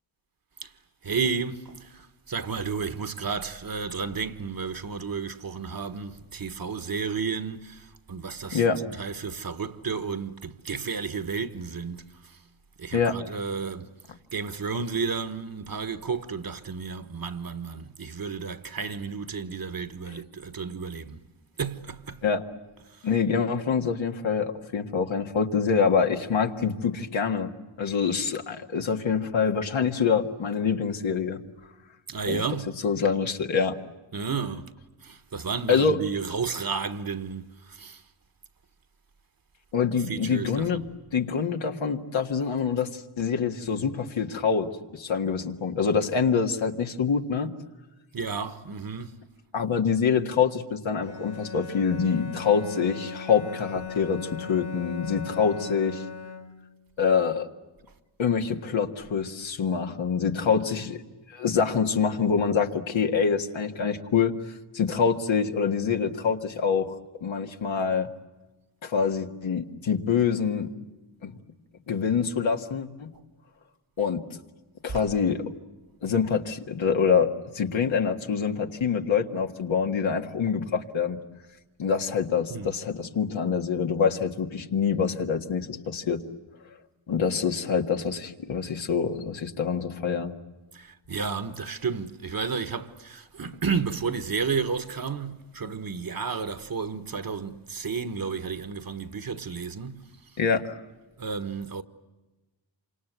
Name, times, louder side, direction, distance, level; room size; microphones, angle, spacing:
voice 1, 1.0-12.4 12.8-13.9 14.3-21.2 21.6-22.2 32.1-32.7 34.1-34.7 35.0-38.0 40.1-40.9 48.1-49.1 74.9-75.0 82.5-82.7 90.7-100.0 101.2-101.8, right 5 dB, 50° right, 1.5 m, -32 dB
voice 2, 8.5-8.8 12.9-13.2 22.2-22.4 23.0-27.5 27.8-31.4 32.3-32.4 32.8-33.8 35.7-36.0 39.7-40.8 41.1-47.5 49.5-56.0 57.0-57.5 58.2-61.0 61.3-64.3 64.7-68.1 68.8-70.7 71.2-71.4 71.9-73.1 74.0-74.2 74.8-75.4 76.0-81.2 81.8-86.2 87.1-90.3 100.4-100.8, left 6 dB, 80° left, 1.8 m, -25 dB
Bowed string instrument, 51.0-56.8, left 5 dB, 60° left, 2.7 m, -38 dB
27.5 x 26.0 x 8.1 m
cardioid pair, 55°, 46 cm